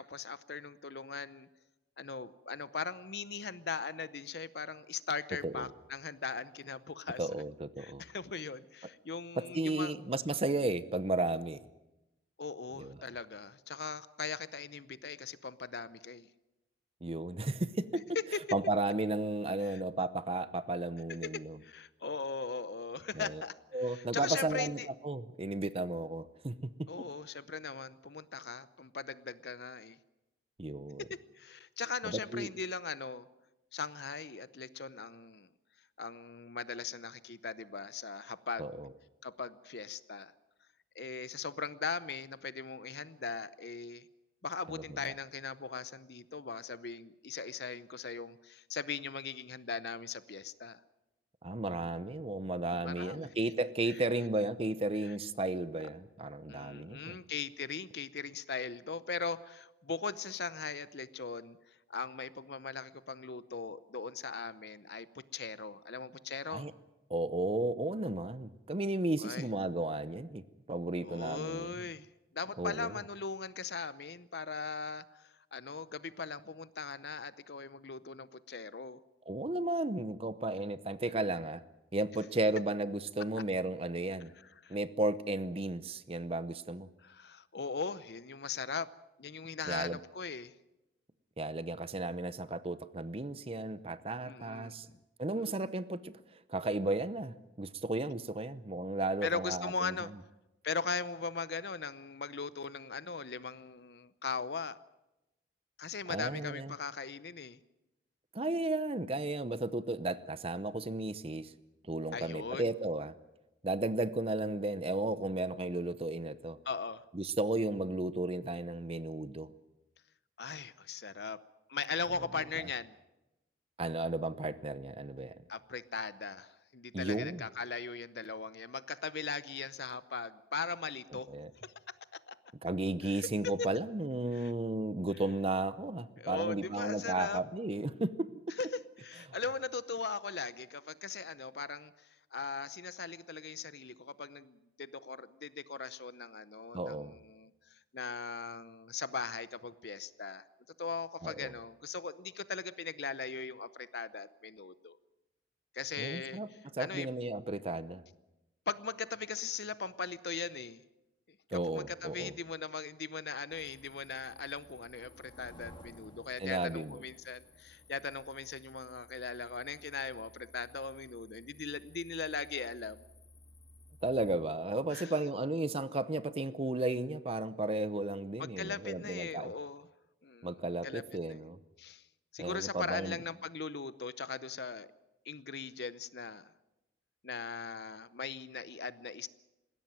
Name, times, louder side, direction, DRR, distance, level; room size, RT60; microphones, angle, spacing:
voice 1, 0.0-1.5 2.0-7.3 7.8-10.0 12.4-16.3 18.3-18.4 19.6-19.8 21.1-23.6 23.8-24.9 26.9-30.0 31.0-33.3 33.7-35.5 36.0-38.7 39.2-40.3 40.9-44.1 44.4-50.8 52.6-53.3 56.5-61.6 61.9-66.7 69.2-69.4 71.0-72.1 72.3-79.0 84.6-84.8 87.0-88.9 89.2-90.5 94.2-94.9 95.4-95.6 99.2-100.1 100.6-104.8 105.8-107.6 112.1-112.7 116.6-117.0 120.4-121.4 121.7-123.0 125.5-131.3 131.6-131.7 132.3-132.4 133.0-133.7 134.3-134.5 136.2-137.4 138.6-141.9 142.3-147.5 147.9-150.4 150.8-155.0 155.7-156.4 156.8-157.1 158.7-160.8 161.5-173.0 174.9-175.1 178.4-179.9 180.2-180.6 180.8-181.4 181.8-182.0 182.3-184.9 185.3-186.5 187.2-189.3, left 5 dB, 65° left, 16 dB, 0.7 m, -39 dB
voice 2, 7.2-8.0 9.4-11.6 12.8-13.0 17.0-18.0 18.5-21.6 23.1-23.4 23.7-27.1 30.6-31.0 32.0-32.5 38.6-38.9 44.7-44.8 51.4-57.2 66.5-66.7 67.1-71.7 72.6-73.0 79.3-81.6 81.9-84.3 84.7-86.9 89.7-90.0 91.4-94.9 95.2-96.1 96.5-99.9 106.1-106.7 108.3-111.5 111.8-113.1 113.6-116.6 117.1-119.5 122.6-122.7 123.8-125.3 126.9-127.4 131.3-131.5 132.6-138.5 139.3-139.4 146.7-147.1 151.2-151.5 156.0-156.5 156.7-158.0 161.5-162.4 166.4-167.0 174.0-179.5 180.4-181.6 182.4-183.2, right 2 dB, 30° right, 15 dB, 0.8 m, -34 dB
sound 1, 163.5-174.4, left 1 dB, 25° left, 1.9 m, -58 dB
20.5 x 16.5 x 9.2 m, 0.97 s
head